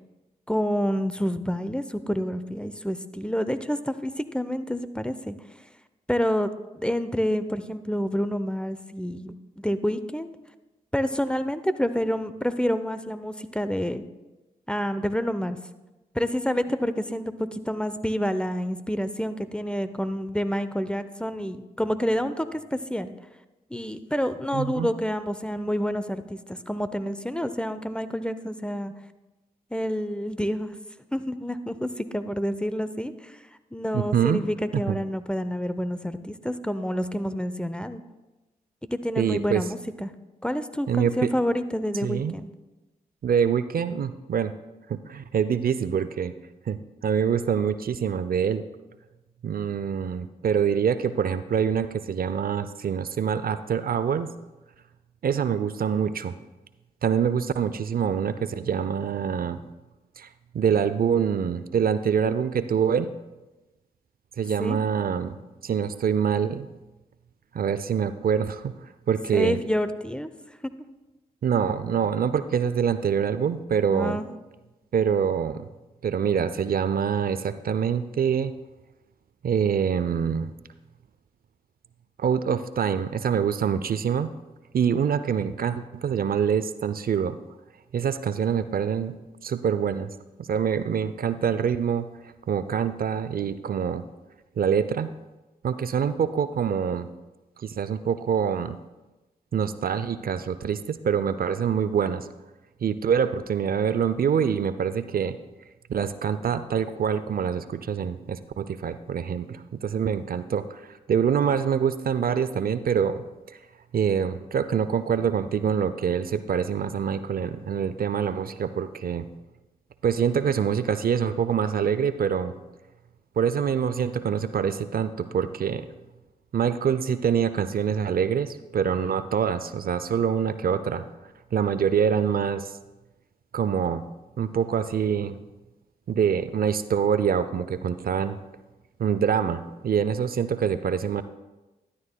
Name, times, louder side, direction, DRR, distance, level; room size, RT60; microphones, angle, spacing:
voice 1, 0.5-5.4 6.1-6.5 6.7-10.3 10.9-14.0 14.7-15.6 16.1-23.1 23.7-28.9 29.7-30.8 31.1-33.4 33.7-38.0 38.9-40.1 40.4-42.5 64.6-64.8 69.3-70.3 73.9-74.3, equal, 5° left, 12 dB, 0.6 m, -28 dB
voice 2, 24.5-24.9 33.9-34.4 34.7-35.0 39.2-39.6 40.9-41.3 42.0-42.3 43.2-44.5 44.9-46.3 46.7-48.6 49.4-54.3 55.2-56.3 57.0-59.6 60.2-60.3 60.5-63.1 64.4-65.4 65.6-66.7 67.5-69.6 71.4-74.2 74.9-75.7 76.0-78.5 79.4-80.5 82.2-84.3 84.7-87.4 87.9-89.2 89.4-90.1 90.4-92.1 92.5-94.0 94.6-95.1 95.6-97.1 97.6-98.8 99.5-102.3 102.8-105.4 105.9-113.2 113.9-119.3 120.0-122.5 123.4-125.9 126.5-131.0 131.5-132.7 133.5-134.0 134.4-135.4 136.1-138.4 139.0-141.2, right 7 dB, 65° right, 13 dB, 0.5 m, -25 dB
12.5 x 11.0 x 2.2 m, 1.1 s
cardioid pair, 45°, 16 cm